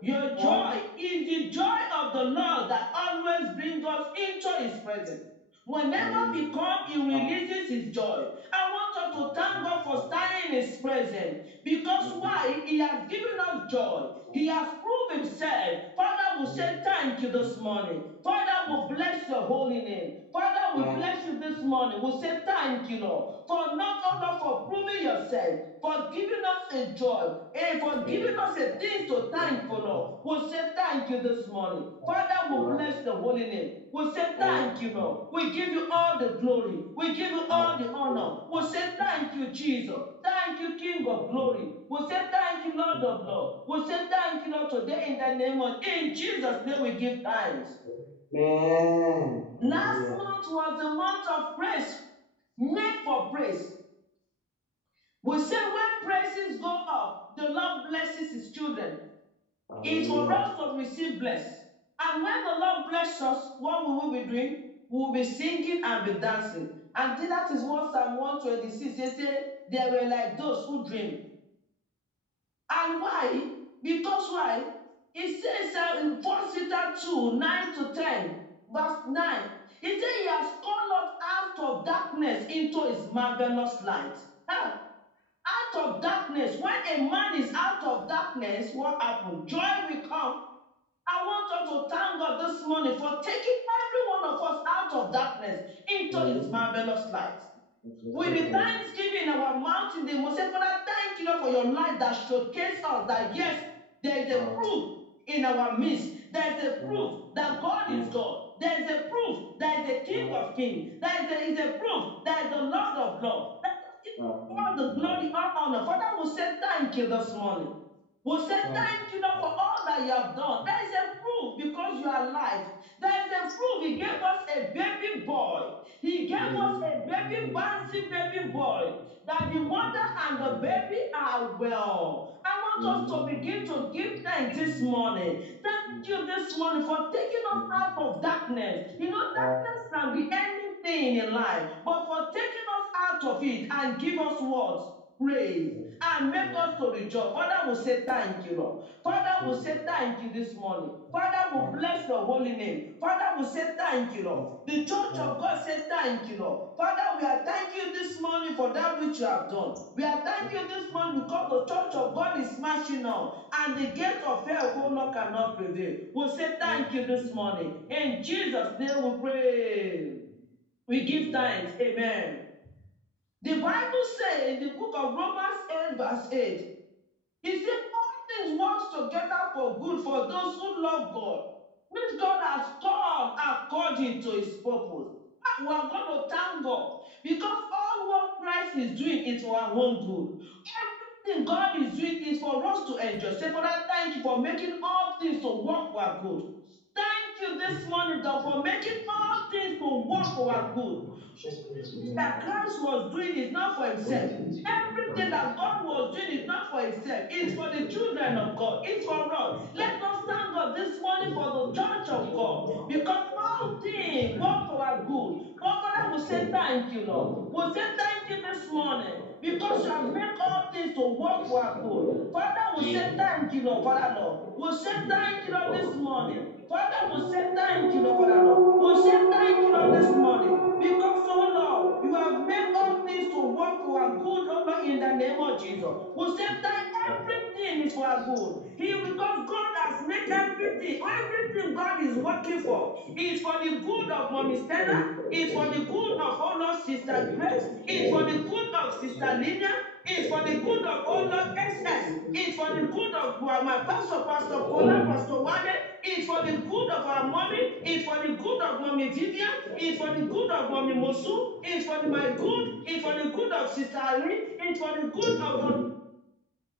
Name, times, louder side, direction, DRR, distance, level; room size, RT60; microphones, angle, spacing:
voice 1, 0.0-5.2 5.7-11.4 11.6-25.6 25.8-47.6 49.6-51.9 52.6-53.7 55.2-58.9 59.8-61.5 62.0-64.5 64.9-66.7 66.9-69.4 69.7-71.2 72.7-73.5 73.8-74.7 75.1-78.3 78.7-79.5 79.8-84.1 84.5-84.7 85.4-90.3 91.1-95.6 95.9-97.3 98.1-103.6 104.0-104.8 105.3-113.7 114.0-114.1 114.5-117.7 118.2-122.6 123.0-129.0 129.2-144.8 145.2-145.7 146.0-148.7 149.0-170.2 170.9-172.4 173.4-176.6 177.4-181.4 181.9-185.1 185.4-196.4 197.0-200.9 201.7-204.3 204.6-212.6 212.9-215.3 215.6-217.3 217.5-222.0 222.3-226.4 226.7-242.9 243.2-245.0 245.3-247.6 247.9-249.8 250.0-252.1 252.3-265.7, left 2 dB, 5° right, -5 dB, 2.9 m, -29 dB
voice 2, 5.9-6.3 7.1-7.2 12.0-12.3 16.5-16.6 17.4-17.5 18.7-18.8 20.7-21.0 24.1-24.2 28.0-28.2 29.4-30.0 32.0-32.1 32.5-32.7 34.4-34.6 35.0-35.1 37.5-37.6 38.1-38.2 38.5-38.6 41.4-41.5 47.8-50.2 59.7-60.4 96.1-96.5 97.8-98.6 103.2-103.3 104.3-104.5 106.8-107.0 107.9-108.1 110.1-110.3 114.2-115.1 118.6-118.8 119.3-119.4 126.4-126.7 127.0-127.6 128.5-128.6 129.6-130.1 130.4-130.8 132.8-133.7 134.1-134.2 134.6-134.9 135.5-135.6 135.9-136.0 137.5-137.6 139.3-139.6 145.7-145.8 146.4-146.6 149.4-149.7 151.6-151.8 154.3-154.4 155.1-155.3 160.9-161.0 161.9-162.1 164.8-165.3 166.6-167.4 170.9-171.5 212.3-213.0 213.3-213.5 213.9-214.0 217.1-217.2 222.8-223.0 225.0-225.1 227.7-227.8 230.5-230.6 236.1-236.2 237.0-237.3 241.2-241.3 245.6-245.8 248.1-248.3 250.4-250.6 260.1-260.2, left 2 dB, 60° left, -1 dB, 1.5 m, -33 dB
voice 3, 198.8-199.2 200.1-200.6 201.0-201.2 201.4-202.4 204.0-206.0 206.3-206.5 207.4-207.9 208.2-208.4 209.0-209.2 209.5-209.9 210.2-210.3 211.2-211.4 211.6-211.7 212.1-212.2 212.6-212.9 213.6-214.1 214.3-214.5 215.1-215.2 215.6-215.7 215.9-216.4 217.2-217.7 218.7-220.2 221.4-221.5 221.8-222.4 222.8-223.2 223.7-224.0 224.4-224.5 224.9-225.2 225.4-226.3 226.6-227.0 228.3-228.4 229.7-230.1 230.4-230.5 231.8-232.0 238.6-239.0 240.2-240.8 241.1-241.5 242.1-242.2 242.6-242.8 244.4-244.5 244.8-246.2 247.1-248.4 248.9-249.3 250.2-252.3 252.7-252.8 254.5-255.5 256.4-256.6 257.1-257.9 258.5-258.7 259.7-260.4 260.7-261.3 262.0-262.8 263.0-263.1 265.2-265.7, left 1 dB, 20° left, -2 dB, 2.2 m, -33 dB
sound 1, 227.0-237.8 238.2-238.3, right 1 dB, 35° right, 0.8 m, -25 dB
11.5 x 6.6 x 2.4 m, 0.81 s
head